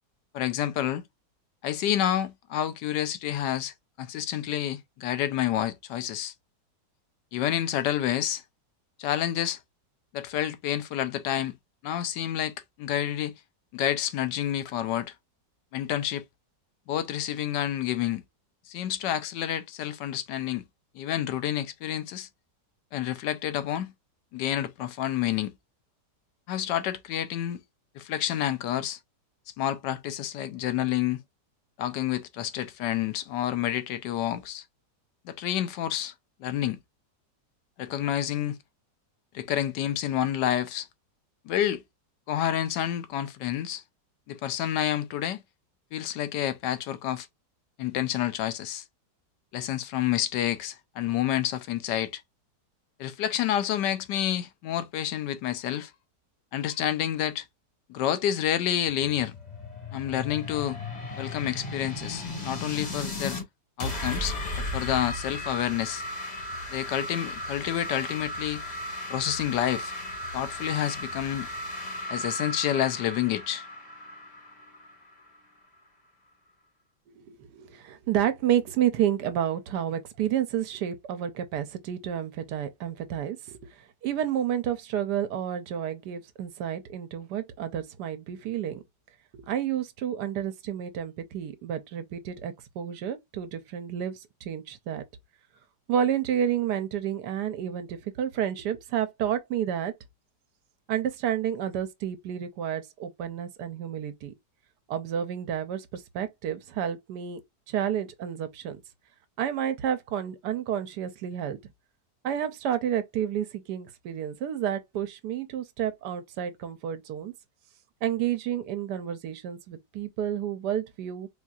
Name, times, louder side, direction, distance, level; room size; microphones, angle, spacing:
voice 1, 0.3-1.0 1.6-6.3 7.3-8.4 9.0-9.6 10.1-11.5 11.8-13.3 13.7-15.1 15.7-16.2 16.9-18.2 18.7-20.6 20.9-22.3 22.9-23.9 24.3-25.5 26.5-27.6 27.9-29.0 29.6-31.2 31.8-34.6 35.2-36.1 36.4-36.8 37.8-38.6 39.3-40.9 41.5-41.8 42.3-43.8 44.3-45.4 45.9-47.3 47.8-48.8 49.5-52.2 53.0-55.9 56.5-57.4 57.9-59.3 59.9-60.8 61.2-63.4 63.8-66.0 66.7-68.6 69.1-69.9 70.3-71.5 72.1-73.7, left 11 dB, 80° left, 1.3 m, -29 dB
sound 1, 58.9-63.4 63.8-75.4, left 1 dB, 30° left, 1.0 m, -36 dB
voice 2, 77.2-83.6 84.0-88.8 89.3-95.0 95.9-99.9 100.9-104.3 104.9-107.4 107.7-108.8 109.4-111.6 112.2-117.3 118.0-121.3, right 10 dB, 75° right, 1.2 m, -30 dB
4.4 x 2.6 x 2.3 m
omnidirectional pair, 1.9 m